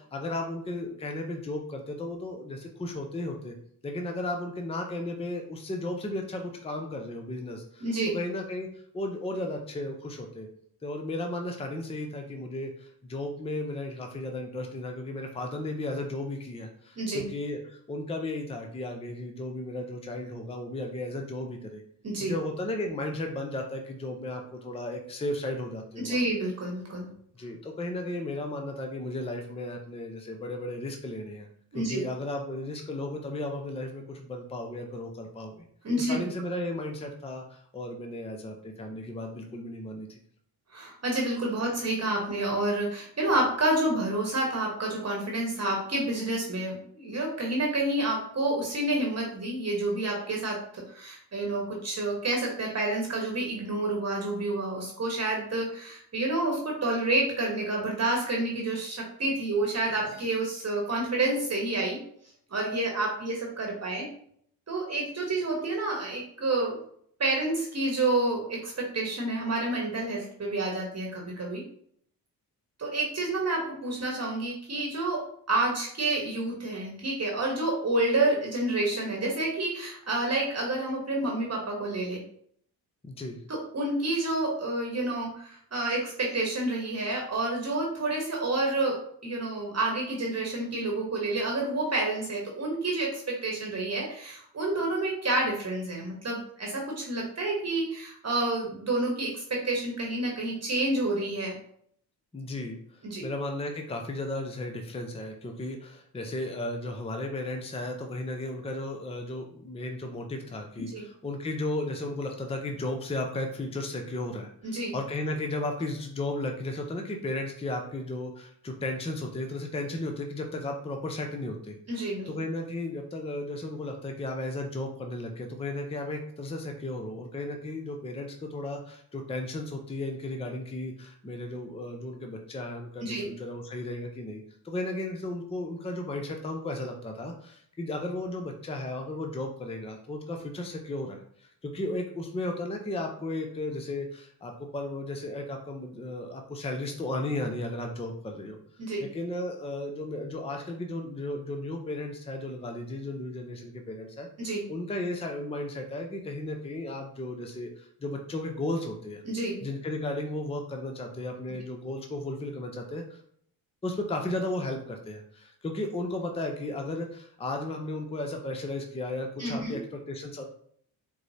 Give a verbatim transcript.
अगर आप उनके कहने पे जॉब करते तो वो तो जैसे खुश होते ही होते। लेकिन अगर आप उनके ना कहने पे उससे जॉब से भी अच्छा कुछ काम कर रहे हो बिज़नेस, जी। तो कहीं न कहीं वो और ज़्यादा अच्छे खुश होते। तो और मेरा मानना स्टार्टिंग से ही था कि मुझे जॉब में मेरा काफ़ी ज़्यादा इंटरेस्ट नहीं था, क्योंकि मेरे फादर ने भी एज़ अ जॉब ही की है। जी। क्योंकि उनका भी यही था कि आगे कि जो भी मेरा जो चाइल्ड होगा वो भी आगे एज़ अ जॉब ही करे। क्योंकि जी। होता है ना कि एक माइंडसेट बन जाता है कि जॉब में आपको थोड़ा एक सेफ साइड हो जाते हो आप। जी, बिल्कुल, बिल्कुल। जी, तो कहीं न कहीं मेरा मानना था कि मुझे लाइफ़ में अपने जैसे बड़े-बड़े रिस्क लेने हैं, क्योंकि जी। अगर आप रिस्क लोगे तभी आप अपनी लाइफ़ में कुछ बन पाओगे या ग्रो कर पाओगे। तो जी। स्टार्टिंग से मेरा ये माइंडसेट था और मैंने ऐज़ अ अपनी फैमिली की बात बिल्कुल भी नहीं मानी थी फिर। हाँ जी, बिल्कुल, बहुत सही कहा आपने और यू नो आपका जो भरोसा था, आपका जो कॉन्फिडेंस था आपके बिज़नेस में, यू नो कहीं न कहीं आपको उसी ने हिम्मत दी, ये जो भी आपके साथ यू नो कुछ कह सकते हैं पेरेंट्स का जो भी इग्नोर हुआ, जो भी हुआ, उसको शायद यू नो उसको टॉलरेट करने का, बर्दाश्त करने की जो शक्ति थी, वो शायद आपके उस कॉन्फिडेंस से ही आई और ये आप ये सब कर पाए। तो एक जो चीज़ होती है ना, एक पेरेंट्स की जो एक्सपेक्टेशन है हमारे मेंटल हेल्थ पे भी आ जाती है कभी-कभी। तो एक चीज़ ना मैं आपको पूछना चाहूँगी कि जो आज के यूथ हैं, ठीक है? और जो ओल्डर जनरेशन है, जैसे कि अ, लाइक अगर हम अपने मम्मी-पापा को ले लें, जी। तो उनकी जो अ, यू नो अ, एक्सपेक्टेशन रही है और जो थोड़े से और यू नो आगे की जनरेशन के लोगों को ले लें, अगर वो पेरेंट्स हैं, तो उनकी जो एक्सपेक्टेशन रही है, उन दोनों में क्या डिफरेंस है? मतलब ऐसा कुछ लगता है कि अ, दोनों की एक्सपेक्टेशन कहीं न कहीं चेंज हो रही है? जी, जी। मेरा मानना है कि काफ़ी ज़्यादा जैसे डिफ़रेंस है, क्योंकि जैसे अ, जो हमारे पेरेंट्स हैं तो कहीं न कहीं उनका जो अ, जो मेन जो मोटिव था कि जी। उनकी जो जैसे उनको लगता था कि जॉब से आपका एक फ्यूचर सिक्योर है। जी। और कहीं न कहीं जब आपकी ज जॉब लग गई, जैसे होता है ना कि पेरेंट्स की आपकी जो जो टेंशन्स होती है, एक तरह से टेंशन ही होती है कि जब तक आप प्रॉपर सेट नहीं होते। जी, तो बिल्कुल। कहीं न कहीं जब तक अ, जैसे उनको लगता है कि आप एज़ अ जॉब करने लग गए, तो कहीं न कहीं आप एक तरह से सिक्योर हो, और कहीं न कहीं जो पेरेंट्स को थोड़ा जो टेंशन्स होती है इनके रिगार्डिंग कि मेरे जो अ, जो उनके बच्चा है, उनका जो जी। फ्यूचर है वो सही रहेगा कि नहीं। तो कहीं न कहीं से उनको उनका जो माइंडसेट था, उनको ऐसा लगता था कि अगर वो जो बच्चा है, अगर वो जॉब करेगा तो उसका फ्यूचर सिक्योर है। क्योंकि एक उसमें होता है ना कि आपको एक जैसे आपको पर जैसे एक आपका म अ, आपको सैलरीज़ तो आनी ही आनी है अगर आप जॉब कर रहे हो। जी। लेकिन अ, जो मैं जो आजकल की जो जो जो न्यू पेरेंट्स हैं, जो लगा लीजिए जो न्यू जनरेशन के पेरेंट्स हैं, जी। उनका ये सा माइंडसेट है कि कहीं न कहीं आप जो जैसे जो बच्चों के गोल्स होते हैं, जी। जिनके रिगार्डिंग वो वर्क करना चाहते हैं, अपने जो गोल्स को फुलफिल करना चाहते हैं, तो उसमें काफ़ी ज़्यादा वो हेल्प करते हैं। क्योंकि उनको पता है कि अगर आज में हमने उनको ऐसा प्रेशराइज़ किया या कुछ हुँ, आपकी हुँ। एक्सपेक्टेशंस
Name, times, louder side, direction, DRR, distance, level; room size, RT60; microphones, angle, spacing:
voice 1, 0.1-3.5 3.8-7.9 8.1-8.7 8.9-10.5 10.8-21.8 22.2-26.2 27.4-31.5 31.7-35.6 36.0-40.2 83.0-83.4 102.3-148.6 149.0-154.3 154.7-159.2 159.6-163.2 163.8-169.8 170.1-170.4, left 1 dB, 15° left, 3 dB, 0.6 m, -35 dB
voice 2, 7.8-8.2 17.0-17.2 22.0-22.3 26.0-27.1 31.7-32.0 35.8-36.2 40.7-62.0 62.5-64.1 64.7-66.8 67.2-71.6 72.8-82.2 83.5-101.6 103.0-103.3 110.9-111.0 114.6-114.9 121.9-122.3 133.0-133.3 148.8-149.0 154.4-154.6 159.2-159.6 169.4-169.8, right 2 dB, 35° right, -1 dB, 1.1 m, -29 dB
4.6 x 2.1 x 2.7 m, 0.65 s
supercardioid pair, 55°, 43 cm